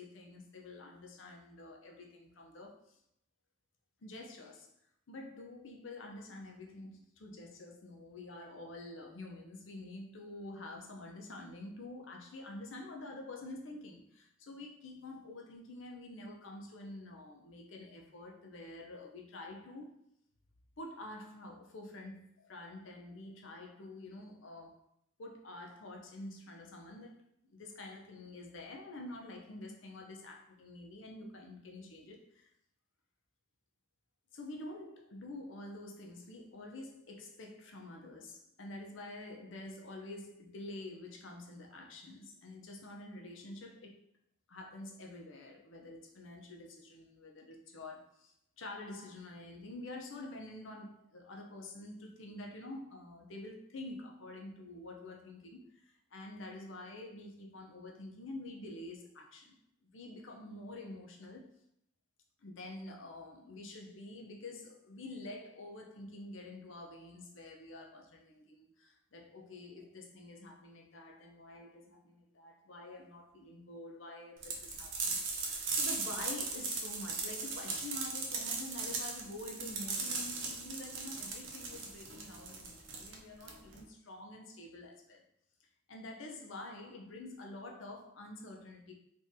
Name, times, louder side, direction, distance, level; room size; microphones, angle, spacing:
voice 1, 0.0-3.0 4.0-4.7 5.1-19.9 20.8-24.8 25.2-32.5 34.3-44.0 44.5-61.5 62.4-85.2 85.9-88.9, left 2 dB, 90° left, 0.7 m, -48 dB
sound 1, 74.4-83.8, right 4 dB, 85° right, 0.6 m, -38 dB
3.6 x 2.6 x 2.7 m
head